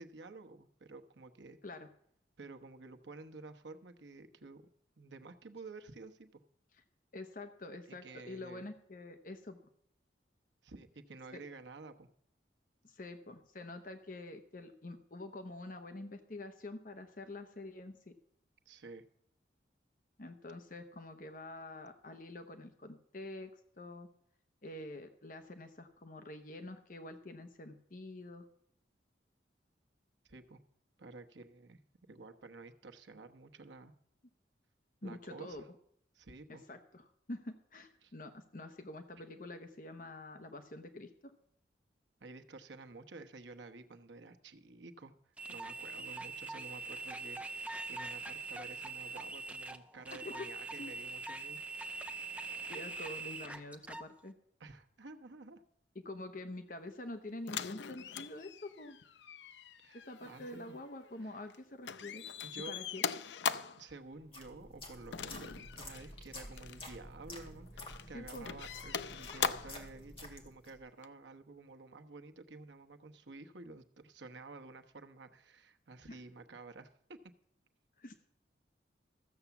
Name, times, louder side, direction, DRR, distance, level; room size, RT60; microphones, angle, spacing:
voice 1, 0.0-1.6 2.4-4.7 5.0-6.4 8.0-8.7 10.6-12.1 18.7-19.0 30.2-30.6 31.0-31.8 32.1-33.9 35.0-35.7 36.1-36.6 38.0-38.1 42.2-45.1 45.5-51.6 54.6-55.6 59.8-60.8 61.2-61.4 62.4-62.8 63.8-77.2, right 3 dB, 85° right, 6 dB, 1.0 m, -51 dB
voice 2, 7.1-9.6 11.3-11.4 12.8-18.1 20.2-23.5 23.8-24.1 24.6-28.4 35.0-35.6 36.5-41.3 50.1-50.3 50.8-50.9 51.4-51.5 52.7-54.3 56.0-59.0 59.9-62.3 62.6-63.0 68.1-68.5 76.1-76.2 78.0-78.3, left 2 dB, 50° left, 8 dB, 0.8 m, -47 dB
sound 1, 45.4-54.1, right 3 dB, 10° right, 0.6 m, -43 dB
sound 2, 57.5-61.6 61.8-63.9 65.1-66.1 66.5-66.8 67.5-68.1 68.4-69.8 71.0-71.1, left 7 dB, 80° left, 0.5 m, -40 dB
sound 3, 64.1-70.8, left 1 dB, 30° left, 2.2 m, -50 dB
14.0 x 7.1 x 7.0 m, 0.69 s
head